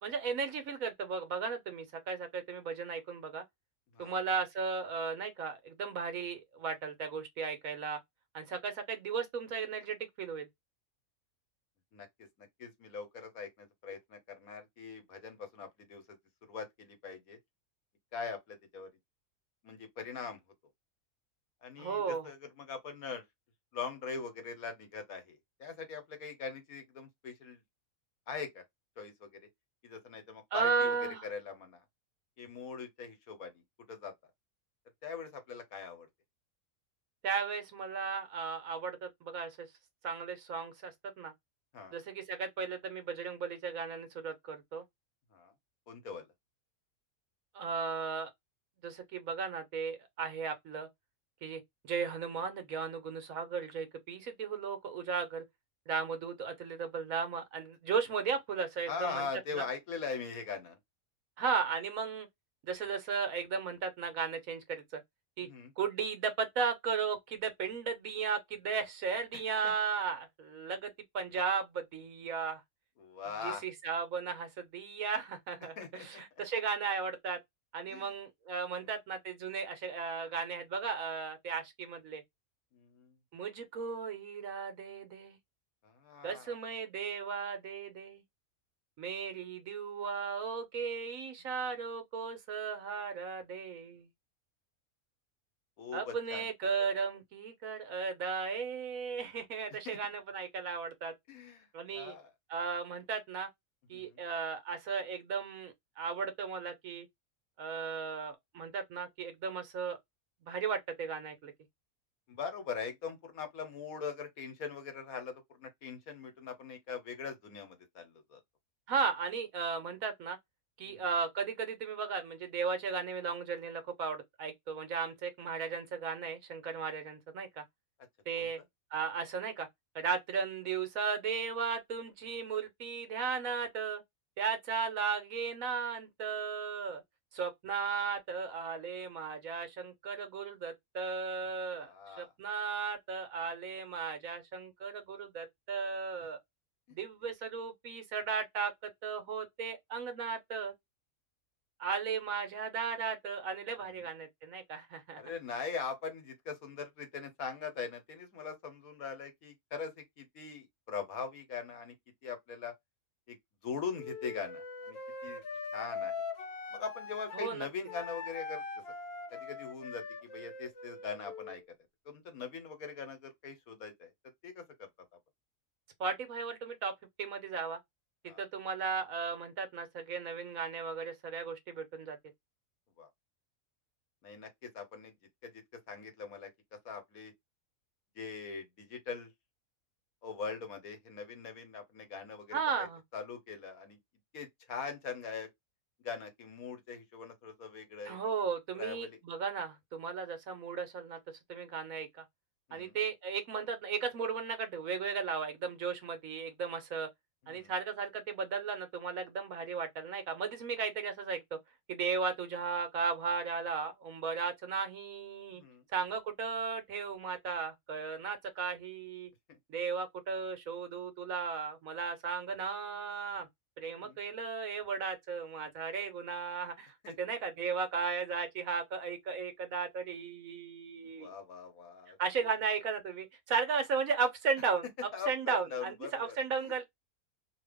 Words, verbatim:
म्हणजे energy feel करतं बघ बघा ना तुम्ही सकाळी-सकाळी तुम्ही भजन ऐकून बघा. हां. तुम्हाला असं अ, नाही का एकदम भारी वाटेल त्या गोष्टी ऐकायला आणि सकाळी-सकाळी दिवस तुमचा एनर्जेटिक फील होईल. नक्कीच, नक्कीच. मी लवकरच ऐकण्याचा प्रयत्न करणार, की भजनपासून आपली दिवसाची सुरुवात केली पाहिजे. की काय आपल्या त्याच्यावर म्हणजे परिणाम होतो. आणि हो. जसं अगर मग आपण अ, ड्राईव्ह वगैरेला निघत आहे, त्यासाठी आपल्या काही गाण्याची एकदम स्पेशल आहे का चॉईस वगैरे? की जसं नाही तर मग अ, पार्टी वगैरे करायला म्हणा, की मूडच्या हिशोबाने कुठं जातात. तर त्यावेळेस आपल्याला काय आवडते? त्यावेळेस मला अ, आवडतात बघा असे स- चांगले सॉन्ग्स असतात ना, हां, जसं की सगळ्यात पहिलं तर मी बजरंग बलीच्या गाण्याने सुरुवात करतो. हां. कोणतं वालं? अ, जसं की बघा ना, ते आहे आपलं, की जय हनुमान ज्ञान गुण सागर, जय कपीस तिहू लोक उजागर, रामदूत अतुलित बलराम आणि जोशमध्ये हां, फुल असं हां, एकदम हां. म्हणतात ते ना ऐकलेलं आहे मी हे गाणं. हां आणि मग जसं-जसं एकदम म्हणतात ना गाणं चेंज करायचं, की हं. कुडी दा पता करो किधर पिंड दियाँ किधर शहरियाँ, लगती पंजाब दिया, जिस वाह! हिसाब ना हस दिया. तसे गाणे आवडतात आणि मग अ, म्हणतात ना ते जुने असे अ, गाणे आहेत बघा अ, ते आशिकीमधले. हं. मुझको हीरा दे दे, हां. कसमें देवा दे दे. मेरी दुआओं के इशारों को सहारा दे. खूपच अपने छान, खूपच छान. करम की कर अदाए. तसे गाणं पण ऐकायला आवडतात. आणि हां. अ, म्हणतात ना, की हं. अ, असं एकदम आवडतं मला, की अ, म्हणतात ना, की एकदम असं भारी वाटतं ते गाणं ऐकलं की. बरोबर आहे. एकदम पूर्ण आपला मूड अगर टेन्शन वगैरे राहिलं, तर पूर्ण टेन्शन मिटून आपण एका वेगळ्याच दुनियामध्ये चाललो जातो. हां आणि अ, म्हणतात ना, की हं. अ, कधी-कधी तुम्ही बघा म्हणजे देवाचे गाणे मी लाँग जर्नीला खूप आवडत ऐकतो. म्हणजे आमचं एक महाराजांचं गाणं आहे, शंकर महाराजांचं नाही का. अच्छा, ते कोणतं? अ, असं नाही का, रात्रंदिवसा देवा तुमची मूर्ती ध्यानात, त्याचा लागेना अंत. स्वप्नात आले माझ्या शंकर गुरुदत्त, वाह! स्वप्नात आले माझ्या शंकर गुरुदत्त. दिव्य स्वरूपी सडा टाकत होते अंगणात, आले माझ्या दारात आणि लय भारी गाणं आहे ते नाही का. अरे नाही, आपण जितक्या सुंदर रीतीने सांगत आहे ना, त्यांनीच मला समजून राहिलं की खरंच हे किती प्रभावी गाणं आणि किती आपल्याला एक जोडून घेते गाणं आणि किती छान आहे. मग आपण जेव्हा काही हो, नवीन नक्कीच. गाणं वगैरे अगर जसं कधी-कधी होऊन जाते, की भैया तेच-तेच गाणं आपण ऐकत आहे. तुमचं नवीन वगैरे गाणं जर काही शोधायचं आहे, तर ते कसं करतात आपण? Spotifyवर तुम्ही टॉप पन्नास मध्ये जावा. हां, तिथं तुम्हाला अ, म्हणतात ना सगळे नवीन गाणे वगैरे सगळ्या गोष्टी भेटून जातील. वाह! नाही, नक्कीच आपण एक जितकं-जितकं सांगितलं मला, की कसं आपली जे डिजिटल वर्ल्ड मध्ये हे नवीन नवीन आपण गाणं वगैरे बघायचं हां. चालू केलं आणि इतके छान छान गायक गाणं की मूडच्या हिशोबाने थोडस वेगळं एक हो, तुम्ही ट्रॅव्हलिंग. बघा ना, तुम्हाला जसा मूड असेल ना, तसं तुम्ही गाणं ऐका आणि हम्म, ते एक म्हणतात ना, एकाच मूडवर नका ठेवू, वेगवेगळं लावा. एकदम जोशमध्ये, एकदम असं आणि हम्म, सारखं-सारखं ते बदललं ना, तुम्हाला एकदम भारी वाटेल, नाही का. मध्येच मी काहीतरी असंच ऐकतो, की देवा तुझ्या गाभाराला उंबराच नाही, हम्म. सांग कुठं ठेवू माता कळेनाच काही, देवा कुठं शोधू तुला मला सांग ना, प्रेम हम्म. केलं एवढाच माझा रे गुन्हा. आणि ते नाही का, देवा काळजाची हाक ऐक एकदा तरी. वा वा वा. असे खूप गाणं ऐका ना तुम्ही. सारखं असं म्हणजे ups and down, ups and ups and down down आणि ते अप्स बरोबर. And down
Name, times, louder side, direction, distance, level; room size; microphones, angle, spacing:
voice 1, 0.0-3.4 4.0-8.0 8.3-10.5 21.8-22.3 30.5-31.3 37.2-39.7 40.0-41.3 41.9-44.8 47.5-48.3 48.8-50.9 51.4-55.4 55.9-59.3 59.5-59.6 61.4-62.3 62.6-65.0 65.4-65.5 65.8-72.6 73.4-77.4 77.7-82.2 83.3-85.4 86.2-88.2 89.0-94.1 95.9-101.1 101.7-102.2 102.5-103.5 103.9-107.1 107.6-110.0 110.4-111.5 118.9-120.4 120.8-127.6 128.3-128.6 128.9-129.7 129.9-134.0 134.4-137.0 137.3-146.4 146.9-150.7 151.8-155.2 167.3-167.7 176.0-176.9 177.2-177.8 178.2-182.2 192.5-193.0 198.0-201.2 201.5-202.1 202.7-207.1 207.5-211.6 211.9-215.6 215.9-219.3 219.7-223.5 223.8-231.3 232.2-234.9 235.3-236.9, right 5 dB, 70° right, 1.2 m, -35 dB
voice 2, 12.4-16.2 16.4-17.4 18.1-18.9 19.6-20.4 21.6-23.2 23.7-27.6 28.3-28.6 29.0-29.4 29.8-31.0 31.2-31.8 32.4-33.6 33.9-34.1 35.0-36.1 41.7-41.9 45.3-45.5 45.9-46.3 58.9-60.8 65.4-65.7 69.3-69.7 73.0-73.6 75.6-76.2 77.9-78.2 78.8-78.9 82.7-83.2 85.8-86.5 91.4-91.6 95.8-96.7 99.7-100.0 101.3-101.7 101.9-102.3 103.9-104.2 112.3-118.4 120.8-121.1 128.4-128.5 141.7-142.3 153.8-154.1 155.1-162.0 162.2-162.7 163.3-163.4 163.6-165.4 165.7-166.1 166.7-168.6 169.3-171.6 172.0-174.1 174.4-174.9 178.2-178.4 183.0-183.1 184.2-185.1 185.4-187.3 188.1-189.3 190.2-192.9 193.1-194.0 194.3-195.5 196.0-198.2 198.8-199.2 202.7-203.0 207.4-207.7 215.5-215.8 219.5-219.6 223.9-224.2 227.0-227.2 231.0-232.2 235.1-236.7, left 5 dB, 75° left, 1.3 m, -42 dB
Wind instrument woodwind instrument, 164.0-167.5 167.9-171.6, left 5 dB, 55° left, 1.0 m, -42 dB
2.8 x 2.4 x 3.3 m
omnidirectional pair, 1.5 m